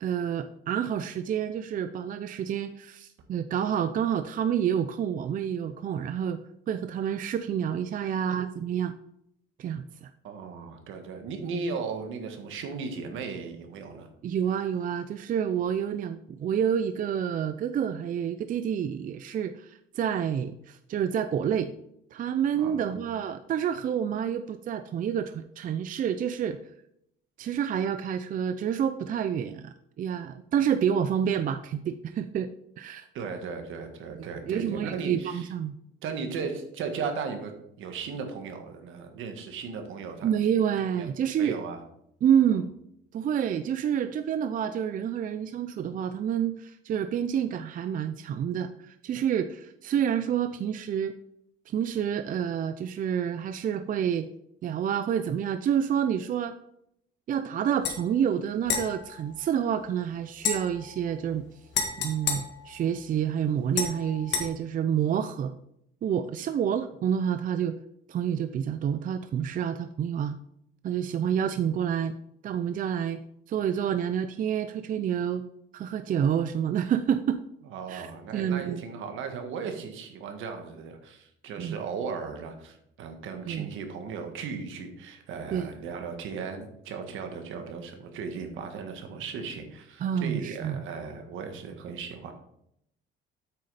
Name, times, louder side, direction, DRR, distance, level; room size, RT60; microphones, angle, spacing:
voice 1, 0.0-6.4 6.7-8.9 9.6-10.1 14.2-21.7 22.1-26.6 27.4-32.5 32.8-33.1 34.5-35.7 40.2-41.6 42.2-42.7 43.1-51.1 51.7-54.3 54.6-56.5 57.3-61.4 62.0-65.6 66.0-67.7 68.1-70.4 70.8-72.2 72.4-73.2 73.5-75.4 75.7-77.4 77.9-78.1 78.3-78.8 81.6-81.8 83.5-83.7 85.5-85.7 90.0-90.8, right 8 dB, 40° right, 10 dB, 0.4 m, -28 dB
voice 2, 10.2-14.1 22.5-23.0 33.1-35.5 36.0-37.5 37.8-40.6 40.9-41.1 41.4-41.8 77.6-92.3, right 5 dB, 75° right, 5 dB, 1.6 m, -36 dB
sound 1, 57.8-58.0 58.6-59.9 60.4-63.3 63.7-64.5, left 6 dB, 60° left, 1.9 m, -33 dB
8.4 x 6.3 x 4.1 m, 0.75 s
cardioid pair, 115°, 21 cm